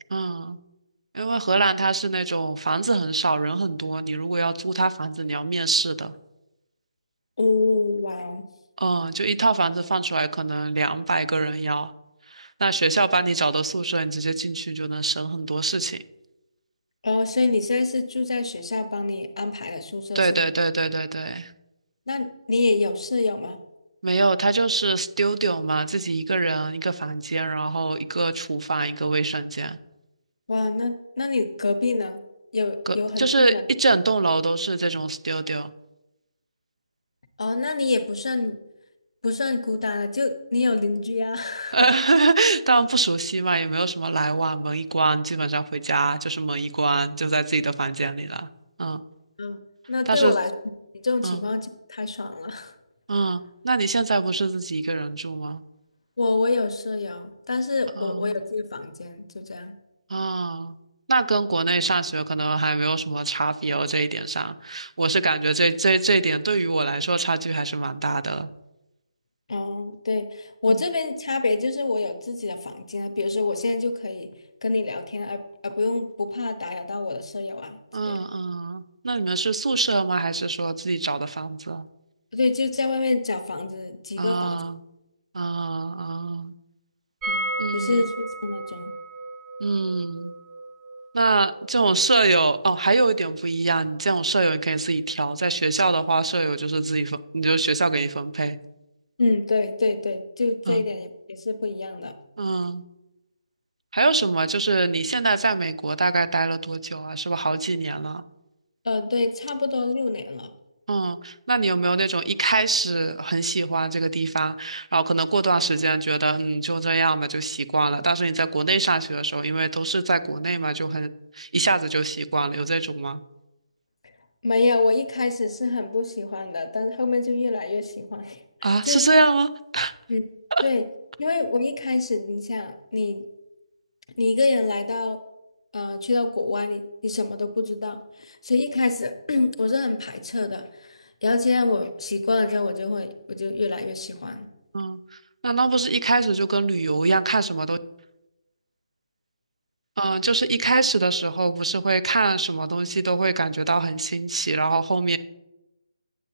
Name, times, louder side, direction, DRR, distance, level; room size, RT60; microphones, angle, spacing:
voice 1, 0.1-0.6 1.1-6.1 8.8-11.9 12.3-16.0 20.1-21.5 24.0-29.8 32.9-35.7 41.7-48.5 48.8-49.0 50.1-50.4 51.2-51.4 53.1-55.6 58.0-58.4 60.1-60.8 61.1-68.5 70.7-70.8 77.9-81.9 84.2-84.8 85.3-86.5 87.6-88.1 89.6-90.3 91.1-98.6 100.7-100.9 102.4-102.8 103.9-108.2 110.9-121.1 121.3-123.2 128.6-129.9 130.5-130.6 144.7-145.0 145.4-147.8 150.0-155.2, right 3 dB, 80° right, 14 dB, 0.5 m, -23 dB
voice 2, 7.4-8.4 17.0-20.5 22.1-23.6 30.5-32.2 32.5-33.6 37.4-38.6 39.2-41.9 49.4-49.6 49.9-50.5 50.9-52.7 56.2-59.7 69.5-74.3 74.6-78.2 82.3-84.6 87.3-88.9 99.2-102.1 108.8-110.5 124.4-128.4 128.8-129.0 130.1-130.2 130.6-130.8 131.2-133.2 134.2-135.2 135.7-144.5, left 3 dB, 60° left, 9 dB, 0.8 m, -25 dB
sound 1, 87.2-93.0 93.2-93.3 93.6-93.7, right 2 dB, 10° right, 0.5 m, -34 dB
8.4 x 7.6 x 3.0 m, 0.93 s
hypercardioid pair, 175°, 3 cm